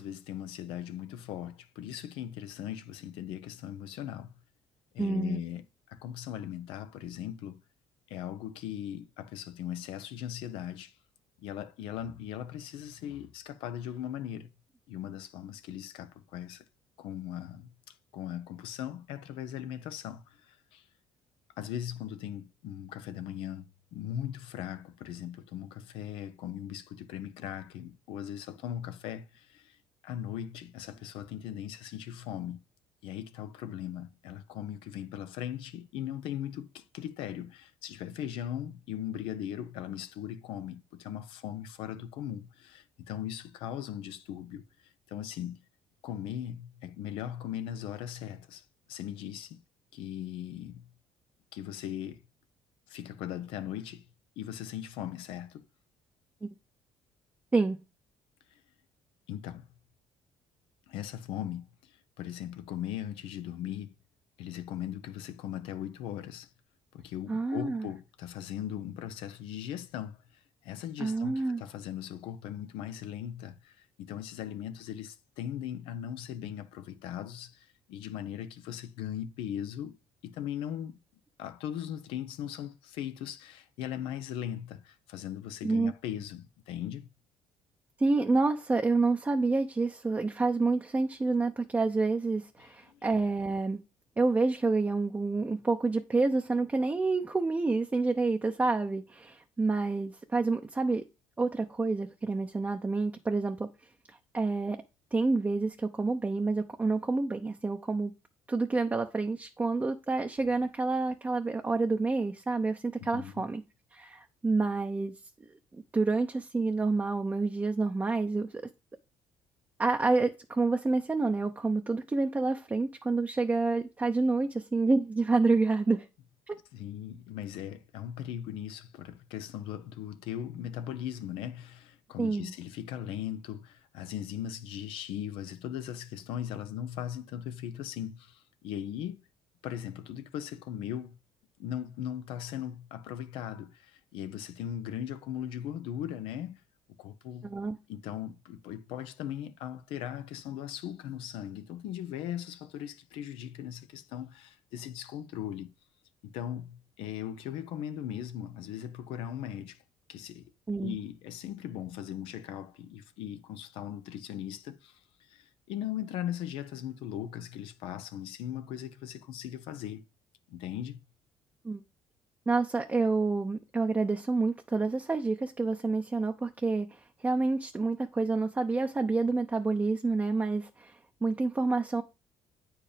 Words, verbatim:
vezes tem uma ansiedade muito forte. Por isso que é interessante você entender a questão emocional. Hum. Eh, a compulsão alimentar, por exemplo, é algo que a pessoa tem um excesso de ansiedade e ela e ela e ela precisa ser escapada de alguma maneira. E uma das formas que ele escapa com essa com a com a compulsão é através da alimentação. Às vezes, quando tem um café da manhã muito fraco, por exemplo, toma um café, come um biscoito e creme cracker, ou às vezes só toma um café, à noite essa pessoa tem tendência a sentir fome. E aí que tá o problema, ela come o que vem pela frente e não tem muito que- critério. Se tiver feijão e um brigadeiro, ela mistura e come, porque é uma fome fora do comum. Então isso causa um distúrbio. Então assim, comer, é melhor comer nas horas certas. Você me disse que, que você fica acordado até a noite e você sente fome, certo? Sim. Então, essa fome, por exemplo, comer antes de dormir, eles recomendam que você coma até oito horas, porque o corpo Ah, está fazendo um processo de digestão. Essa digestão que ah, está fazendo o seu corpo é muito mais lenta. Então, esses alimentos eles tendem a não ser bem aproveitados e de maneira que você ganhe peso e também não ah, todos os nutrientes não são feitos e ela é mais lenta, fazendo você ganhar hum. peso, entende? Sim, nossa, eu não sabia disso. E faz muito sentido, né? Porque às vezes é, eu vejo que eu ganhei um, um pouco de peso, sendo que nem comi sem direito, sabe? Mas faz muito. Sabe, outra coisa que eu queria mencionar também, que, por exemplo, é, tem vezes que eu como bem, mas eu, co- eu não como bem. Assim, eu como tudo que vem pela frente quando tá chegando aquela, aquela hora do mês, sabe? Eu sinto aquela Uhum. fome. Mas durante, assim, normal, meus dias normais, eu- a- a- como você mencionou, né? Eu como tudo que vem pela frente quando chega, tá de noite, assim, de, de madrugada. Sim, mas é, é um perigo nisso, por a questão do, do teu metabolismo, né? Como eu Sim. disse, ele fica lento, as enzimas digestivas e todas as questões, elas não fazem tanto efeito assim. E aí, por exemplo, tudo que você comeu não não está sendo aproveitado. E aí você tem um grande acúmulo de gordura, né? O corpo, Ah, então, e pode também alterar a questão do açúcar no sangue. Então, tem diversos fatores que prejudicam nessa questão desse descontrole. Então, é, o que eu recomendo mesmo, às vezes, é procurar um médico. Que se, sim. e é sempre bom fazer um check-up e, e consultar um nutricionista e não entrar nessas dietas muito loucas que eles passam, e sim uma coisa que você consiga fazer, entende? Hum. Nossa, eu, eu agradeço muito todas essas dicas que você mencionou, porque realmente muita coisa eu não sabia. Eu sabia do metabolismo, né? Mas muita informação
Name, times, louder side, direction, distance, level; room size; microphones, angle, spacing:
voice 1, 0.0-4.3 4.9-5.6 5.9-7.6 8.1-10.9 11.4-14.5 14.9-16.6 17.0-20.8 21.6-23.6 23.9-29.8 30.0-32.6 33.0-44.6 45.1-45.6 46.0-49.6 49.9-50.9 51.5-52.2 52.9-54.0 54.4-55.6 58.5-58.6 59.3-59.7 60.9-63.9 64.4-66.5 66.9-70.2 70.6-79.9 80.2-81.0 81.4-87.1 92.6-93.1 113.0-113.4 126.7-139.2 139.6-141.2 141.6-146.6 147.0-147.5 147.9-155.7 156.2-159.8 160.1-160.4 160.8-165.0 165.3-170.0 170.5-171.0, left 10 dB, 80° left, 0.8 m, -39 dB
voice 2, 5.0-5.4 56.4-56.5 57.5-57.8 67.3-67.9 71.0-71.6 85.6-85.9 88.0-93.8 94.2-101.0 101.4-103.7 104.3-104.8 105.1-108.1 108.5-113.6 113.9-115.1 115.9-118.6 119.8-126.1 126.5-126.6 132.2-132.5 147.4-147.8 160.7-161.0 171.6-171.8 172.5-182.0, right 3 dB, 20° right, 0.7 m, -28 dB
8.7 x 4.8 x 5.0 m
cardioid pair, 90°, 9 cm